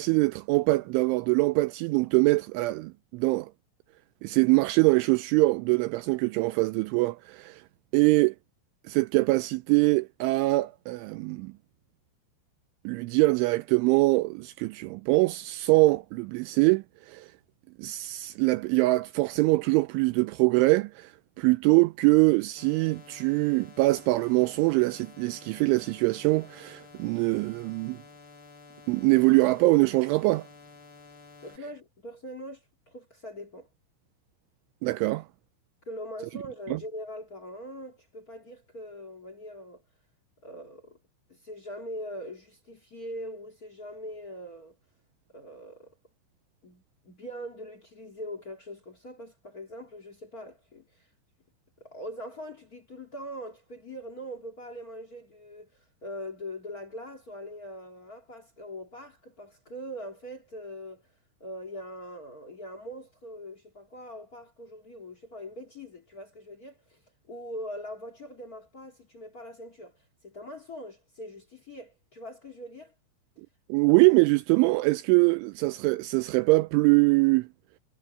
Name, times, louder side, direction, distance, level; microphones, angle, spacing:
voice 1, 0.0-3.5 4.2-7.6 7.9-8.4 8.9-11.5 12.9-17.3 17.8-21.1 21.4-28.0 28.9-30.5 34.8-35.2 36.7-36.8 73.7-77.5, right 23 dB, 85° right, 2.7 m, -23 dB
sound 1, 22.6-31.6, left 3 dB, 35° left, 2.5 m, -51 dB
voice 2, 31.4-33.7 35.8-39.8 40.4-41.0 41.3-44.7 45.3-45.9 46.6-51.1 51.8-55.7 56.0-61.0 61.4-67.0 67.3-70.0 70.2-72.9, equal, 80° left, 0.8 m, -42 dB
omnidirectional pair, 6.0 m